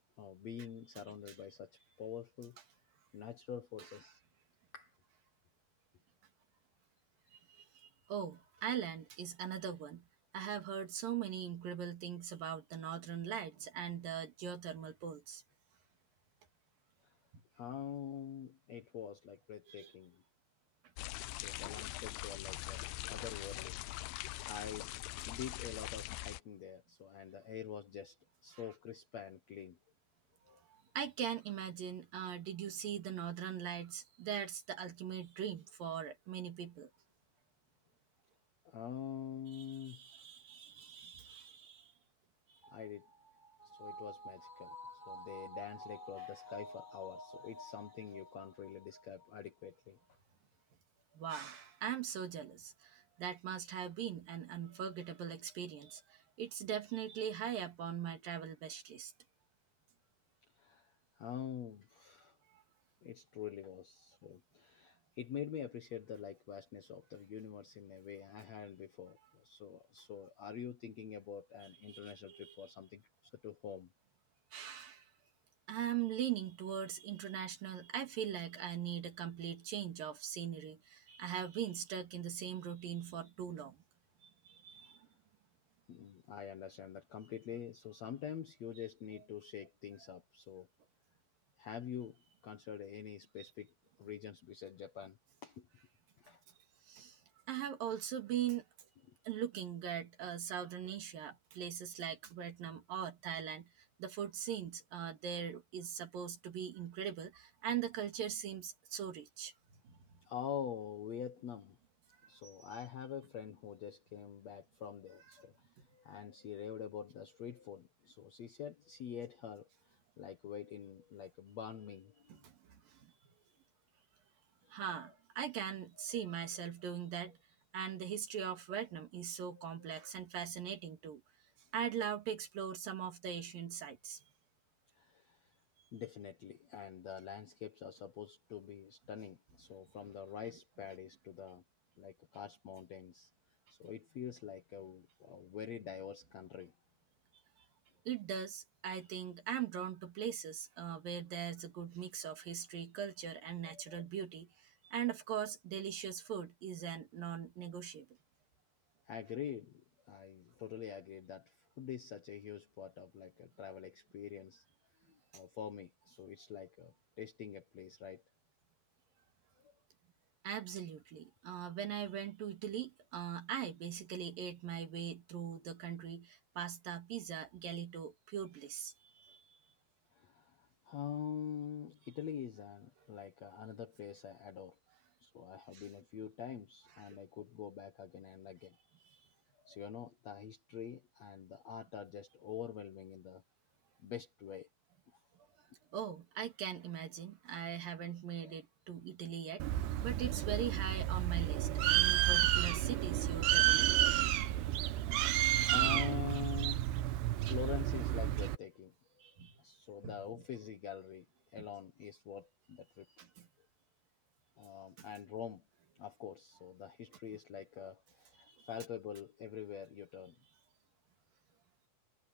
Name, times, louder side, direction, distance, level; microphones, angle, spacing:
voice 1, 0.2-2.6 3.1-4.2 4.7-4.9 17.6-20.2 21.2-24.9 25.3-28.2 28.4-29.8 30.4-30.6 38.6-40.0 42.7-43.1 43.6-44.7 45.1-50.0 60.6-62.4 63.0-73.0 73.3-73.9 84.8-84.9 85.9-90.7 91.6-92.2 92.4-93.7 94.0-95.2 95.4-95.7 96.2-96.4 99.1-99.2 110.3-111.8 112.3-122.4 124.6-125.1 126.1-126.2 129.4-130.1 133.4-133.5 135.0-135.5 135.9-141.6 142.0-143.3 143.7-146.7 153.7-154.0 159.0-164.6 165.3-168.2 169.6-169.7 180.1-184.8 185.2-188.8 189.6-193.4 194.0-194.7 195.1-195.2 198.4-198.6 201.9-202.4 204.8-205.1 205.6-208.9 209.6-211.2 211.5-213.1 214.6-215.6 215.9-220.3, left 9 dB, 65° left, 1.7 m, -46 dB
voice 2, 7.3-10.0 10.3-15.4 19.7-19.9 28.5-28.6 31.0-36.9 39.5-41.9 42.5-42.6 51.1-59.1 71.9-72.6 74.5-75.1 75.7-83.8 84.2-85.1 93.4-93.5 96.8-97.2 97.5-98.7 99.2-109.5 109.8-110.2 112.4-112.7 115.8-115.9 122.4-123.1 124.7-127.4 127.7-131.2 131.7-134.2 148.1-158.1 170.4-179.4 185.7-185.9 187.0-187.2 189.0-189.2 195.9-204.0 209.2-209.6 210.0-210.2 213.2-213.5 215.0-215.1 218.5-218.7, right 9 dB, 60° right, 3.6 m, -41 dB
sound 1, 21.0-26.4, left 18 dB, 80° left, 2.1 m, -43 dB
sound 2, 42.6-49.3 49.6-49.7, left 1 dB, 30° left, 0.4 m, -51 dB
Bird, 199.6-208.6, right 14 dB, 85° right, 3.0 m, -31 dB
omnidirectional pair, 4.7 m